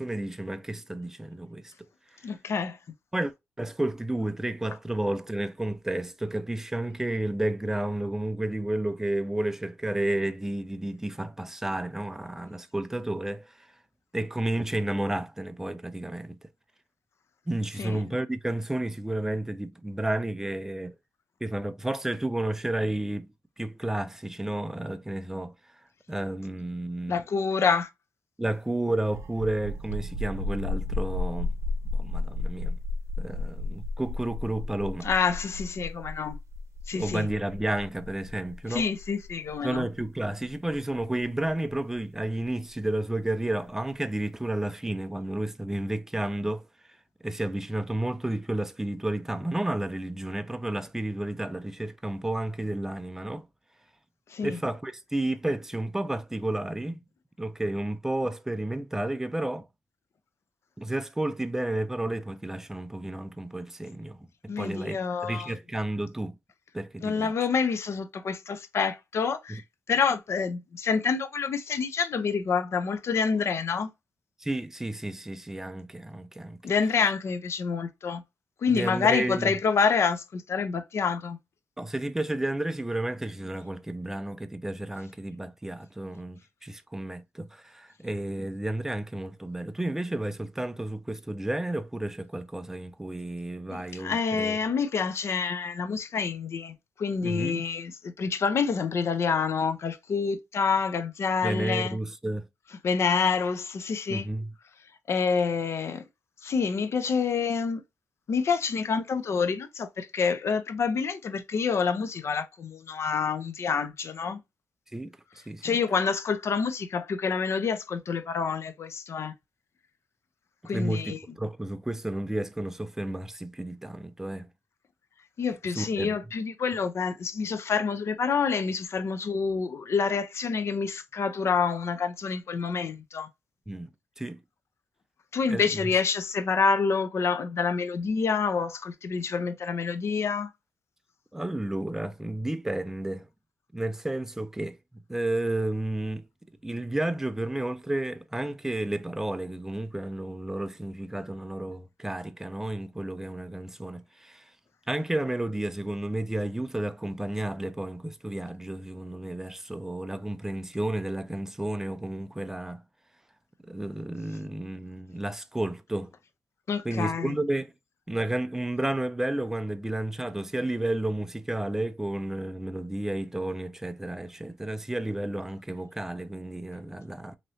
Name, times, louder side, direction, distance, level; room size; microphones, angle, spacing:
voice 1, 0.0-1.7 3.1-13.7 14.1-16.4 17.5-20.9 21.4-23.3 23.6-25.5 26.1-27.2 28.4-31.5 31.9-32.8 33.2-35.1 36.9-38.9 39.6-46.7 47.2-53.4 54.4-57.0 57.4-59.7 60.8-64.2 64.4-65.0 65.2-66.4 66.7-67.3 69.5-69.6 74.4-76.6 78.7-79.5 81.8-94.6 97.2-97.6 101.4-102.5 104.1-104.5 114.9-115.1 115.5-115.8 120.7-124.5 125.8-126.2 133.7-134.4 135.5-135.8 141.3-143.3 143.7-146.2 146.6-154.5 154.9-162.8 163.6-166.1 166.8-167.7 168.1-177.4, right 1 dB, 10° right, 0.4 m, -31 dB
voice 2, 2.2-2.8 17.8-18.0 27.1-27.9 35.0-36.4 36.9-37.3 38.7-39.9 54.3-54.6 64.5-65.5 67.0-69.6 69.9-73.9 76.6-78.2 78.6-81.4 93.7-97.9 98.2-102.0 102.8-104.3 105.1-106.0 106.4-107.8 108.3-114.4 115.6-119.3 120.7-121.2 125.4-133.3 135.3-140.5 166.7-167.3, left 5 dB, 55° left, 0.6 m, -27 dB
sound 1, 29.1-42.4, left 2 dB, 65° right, 0.7 m, -33 dB
3.0 x 2.8 x 2.7 m
cardioid pair, 95°, 5 cm